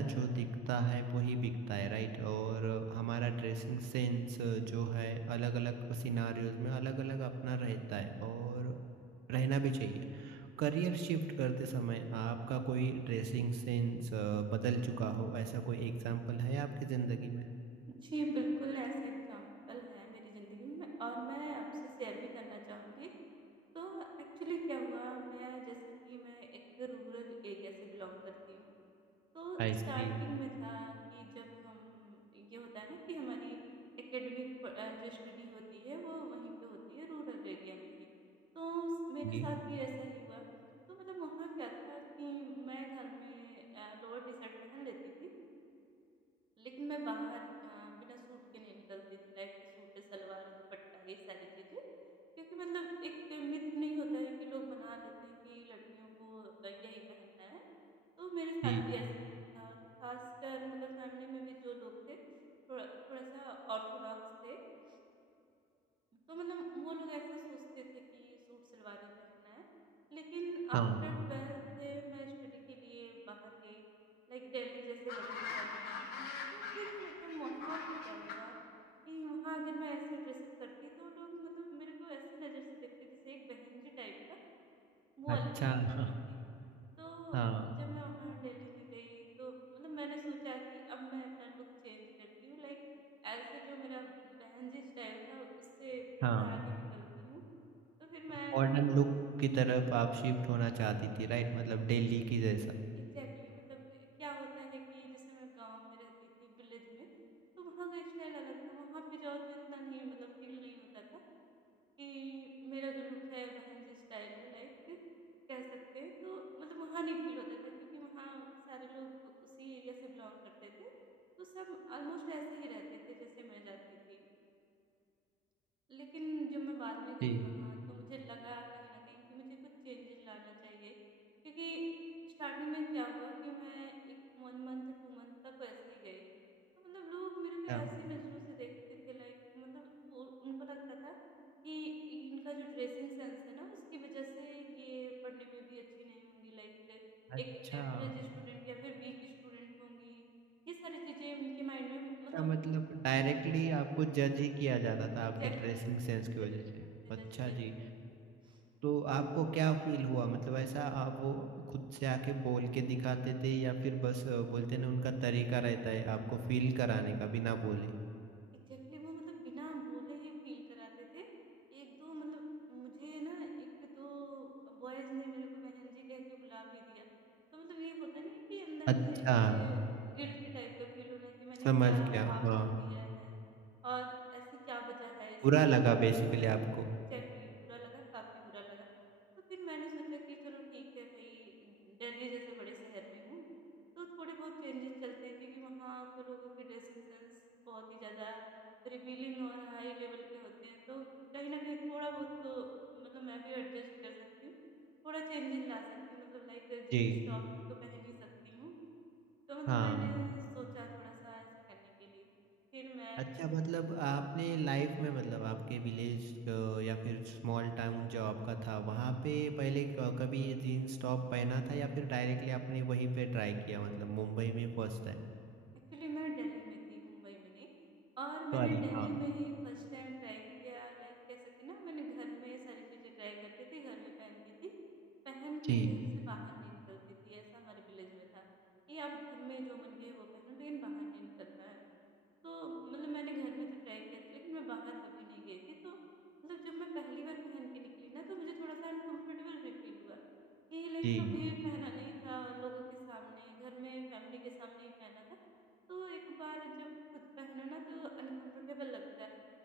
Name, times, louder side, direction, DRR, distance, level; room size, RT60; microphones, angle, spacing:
voice 1, 0.0-8.8 9.3-17.5 29.6-30.2 39.2-39.5 58.6-58.8 70.7-71.0 85.3-86.1 87.3-87.7 96.2-96.5 98.5-99.1 99.4-102.7 127.2-127.5 137.7-137.9 147.3-147.4 147.7-148.1 152.3-156.6 157.1-157.7 158.8-167.9 178.9-179.0 179.3-179.6 181.6-182.8 185.4-186.9 206.9-207.2 209.7-210.1 213.2-225.2 228.5-229.1 235.7-235.9 251.0-251.4, right 7 dB, 85° right, 9 dB, 0.5 m, -34 dB
voice 2, 17.9-23.1 23.7-28.7 29.3-29.6 29.9-33.6 34.0-38.1 38.5-40.4 40.9-45.3 46.6-49.5 49.8-51.9 52.4-57.6 58.2-59.0 59.5-62.2 62.7-65.0 66.3-69.7 70.1-73.8 74.3-75.9 76.5-78.6 79.1-84.4 85.2-85.5 85.8-86.0 86.3-86.4 87.0-87.4 87.7-92.8 93.2-95.5 95.8-97.4 98.0-98.7 103.0-107.1 107.6-111.2 112.0-115.0 115.5-119.3 119.6-120.9 121.4-124.3 125.9-129.5 129.8-130.9 131.4-131.8 132.4-136.2 136.8-138.7 139.1-141.1 141.6-147.0 147.4-150.2 150.7-152.5 155.2-155.9 156.2-156.3 157.0-157.7 158.4-158.6 168.7-171.3 171.7-177.1 177.5-179.8 180.1-183.3 183.8-185.4 187.1-188.9 189.5-193.4 194.0-197.3 197.6-198.4 198.8-204.5 205.0-207.4 207.8-208.8 209.5-212.3 212.7-213.4 218.9-219.2 225.9-227.7 228.2-234.7 235.2-236.0 236.3-238.4 238.9-241.8 242.4-246.0 246.4-250.2 250.7-255.2 255.9-259.3, right 3 dB, 30° right, 2 dB, 0.9 m, -46 dB
Ducks in barn, 75.1-78.4, left 4 dB, 75° left, 0.8 m, -43 dB
8.8 x 4.1 x 6.5 m, 2.5 s
cardioid pair, 110°, 17 cm